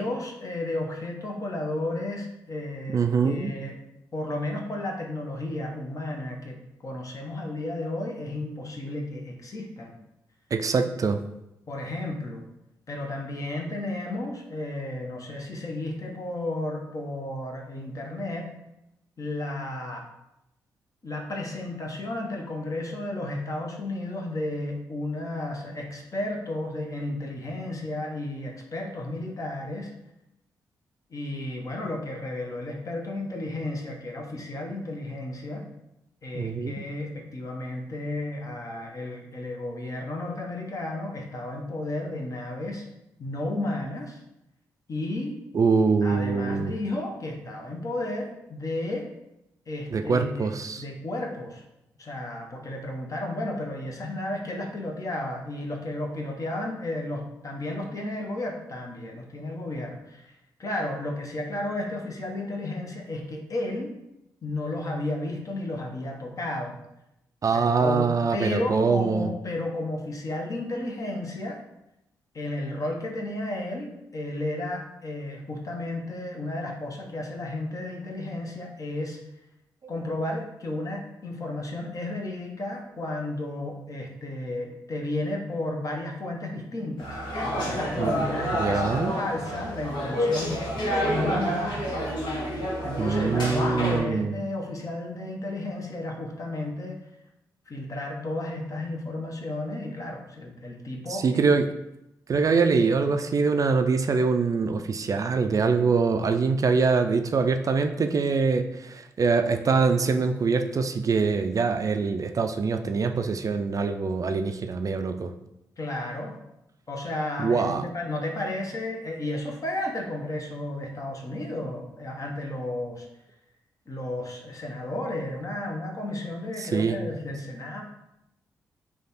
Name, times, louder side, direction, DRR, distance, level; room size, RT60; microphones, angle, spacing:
voice 1, 0.0-3.7 4.1-9.9 11.7-12.4 12.9-18.5 19.2-20.1 21.0-29.9 31.1-35.6 36.2-42.8 43.2-44.2 44.9-45.4 46.0-49.1 49.7-50.5 50.8-51.6 52.0-60.3 60.6-64.0 64.4-66.8 67.5-71.6 72.3-79.2 79.9-90.6 90.9-92.0 92.8-97.0 97.7-101.4 115.8-116.4 116.9-123.1 123.9-127.8, left 1 dB, 45° left, 1 dB, 0.9 m, -33 dB
voice 2, 2.9-3.6 10.5-11.2 36.3-36.7 45.5-46.7 49.9-50.8 67.4-69.3 88.0-88.2 88.6-89.1 93.0-94.3 101.1-101.7 102.3-115.3 117.4-117.8 126.6-127.0, right 4 dB, 45° right, 7 dB, 0.3 m, -24 dB
sound 1, 87.0-94.0, equal, 65° left, 1.0 m, -29 dB
3.3 x 2.3 x 4.2 m, 0.86 s
hypercardioid pair, 40°, 8 cm